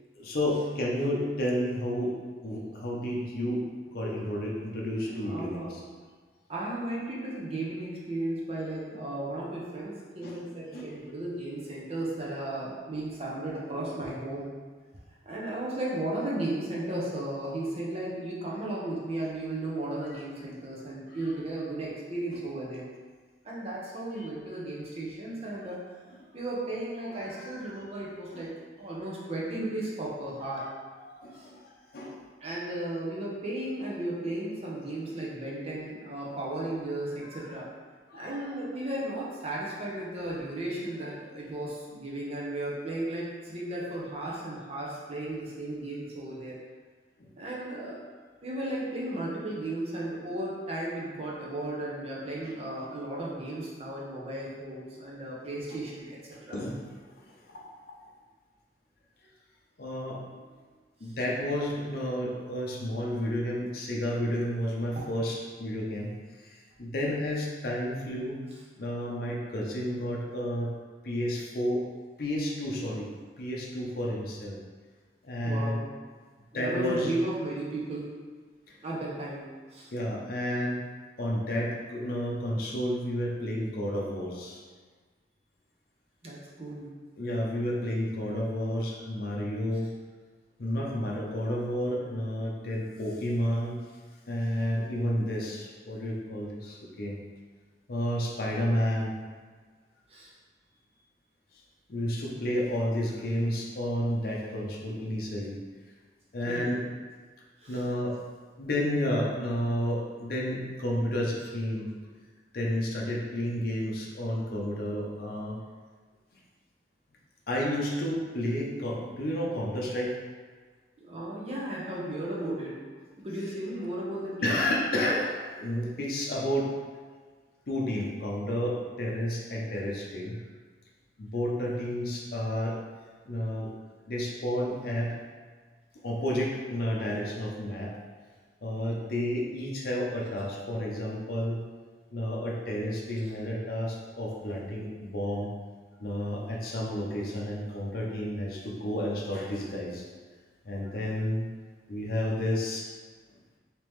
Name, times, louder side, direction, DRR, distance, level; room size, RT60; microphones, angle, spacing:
voice 1, 0.2-2.1 2.4-3.6 3.9-5.8 10.2-10.4 10.7-11.0 27.0-27.8 28.3-28.5 31.0-32.2 36.2-36.3 37.3-37.5 38.1-38.6 41.0-41.1 47.2-47.3 55.7-55.8 56.3-57.9 59.8-60.2 61.0-66.1 66.4-68.4 68.8-70.7 71.0-71.8 72.2-73.1 73.4-74.6 75.2-75.8 76.5-77.1 78.7-78.8 79.9-80.8 81.2-84.6 87.2-89.9 90.6-93.8 94.3-97.2 97.9-99.1 101.9-105.6 106.3-106.8 107.7-108.2 108.6-111.9 112.5-115.6 117.5-120.2 124.4-126.7 127.7-130.4 131.2-132.8 133.3-133.7 134.1-135.1 136.0-137.9 138.6-141.6 142.1-145.5 146.0-150.1 150.6-151.5 151.9-152.9, equal, 55° left, -3 dB, 0.6 m, -31 dB
voice 2, 5.3-5.8 6.5-14.5 15.2-22.8 23.4-25.8 26.3-28.5 28.8-30.6 31.3-31.5 32.4-37.7 38.1-46.5 47.4-48.0 48.4-56.2 56.5-56.6 61.0-61.1 65.0-65.1 75.4-75.9 76.5-78.1 78.8-79.9 86.2-86.9 100.1-100.3 106.4-106.7 107.6-107.8 121.0-122.8 123.1-124.6, right 1 dB, 35° right, -5 dB, 0.8 m, -35 dB
3.4 x 2.9 x 3.1 m, 1.5 s
head